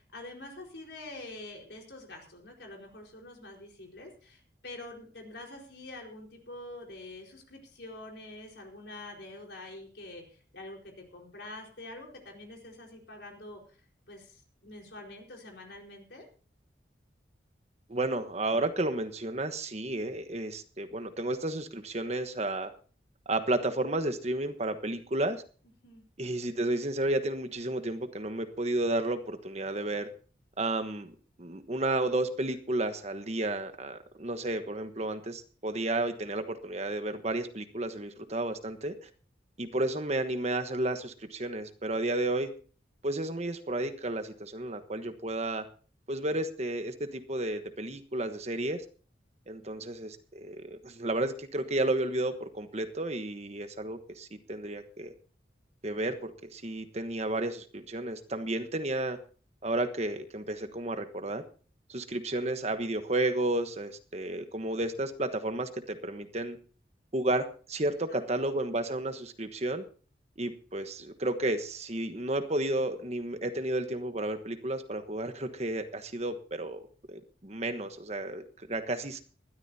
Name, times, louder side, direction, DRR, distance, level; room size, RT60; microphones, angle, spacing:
voice 1, 0.1-10.8 11.1-13.8 14.1-16.2 25.8-26.0 68.1-68.2, left 2 dB, 70° left, 1 dB, 4.6 m, -46 dB
voice 2, 17.9-22.7 23.3-25.4 26.2-30.1 30.6-31.1 31.4-39.1 39.6-42.5 43.0-45.6 46.1-48.8 49.5-55.1 55.8-59.2 59.6-61.4 61.9-66.6 67.1-69.8 70.4-79.2, right 2 dB, 35° right, 8 dB, 1.2 m, -32 dB
20.0 x 13.0 x 2.8 m, 0.40 s
head